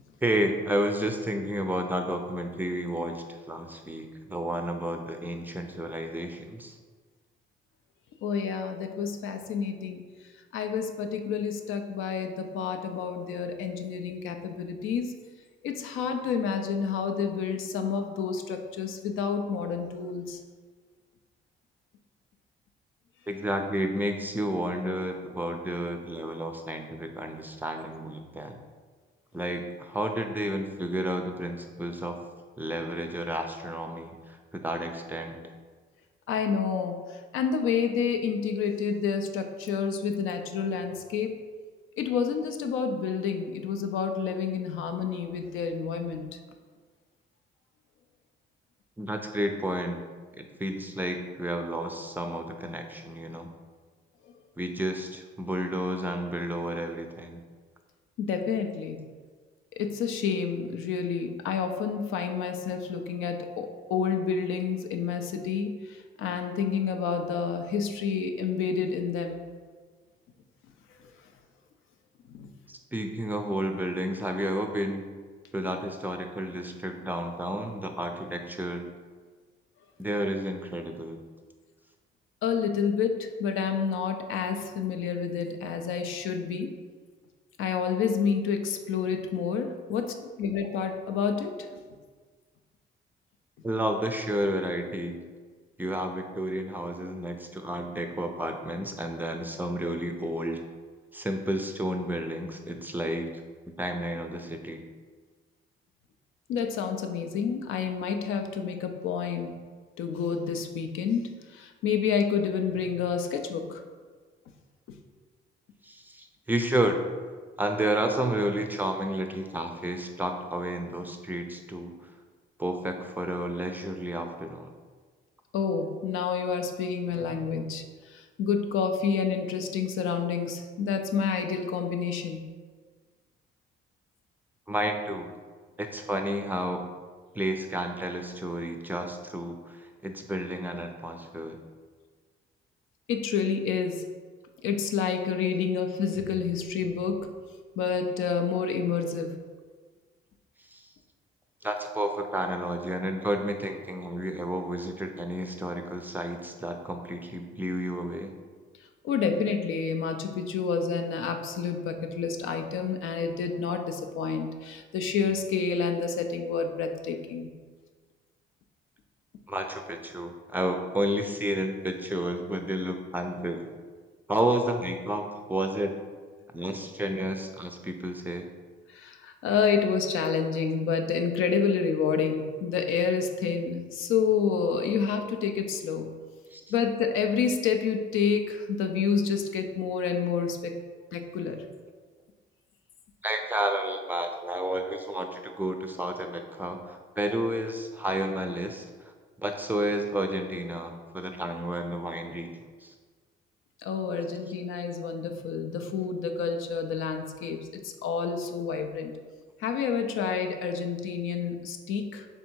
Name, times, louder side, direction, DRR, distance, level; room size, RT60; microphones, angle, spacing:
voice 1, 0.2-6.8 23.3-28.6 29.3-32.2 32.6-35.4 49.0-50.0 50.4-53.5 54.6-57.4 72.7-75.1 75.5-78.8 80.0-81.2 93.6-95.2 95.8-100.6 101.1-103.3 103.8-104.8 115.8-117.1 117.6-121.9 122.6-124.7 134.7-135.3 135.8-136.9 137.3-141.6 150.7-150.9 151.6-158.3 169.5-173.8 174.3-176.0 176.5-178.5 186.5-186.6 193.2-199.1 199.4-202.5 202.8-202.9, right 1 dB, 10° right, 4 dB, 0.4 m, -31 dB
voice 2, 8.2-10.1 10.5-15.1 15.6-20.4 36.3-41.3 42.0-46.3 58.2-59.0 59.8-69.5 72.3-72.5 82.4-86.7 87.6-91.7 106.5-109.6 110.0-113.8 125.5-127.8 128.1-132.5 143.1-144.1 144.6-147.3 147.8-149.4 159.0-167.5 178.9-186.1 186.7-190.8 191.1-191.6 203.8-209.1 209.6-212.2, left 6 dB, 85° left, 5 dB, 0.4 m, -29 dB
3.4 x 2.7 x 4.4 m, 1.5 s
cardioid pair, 90°, 20 cm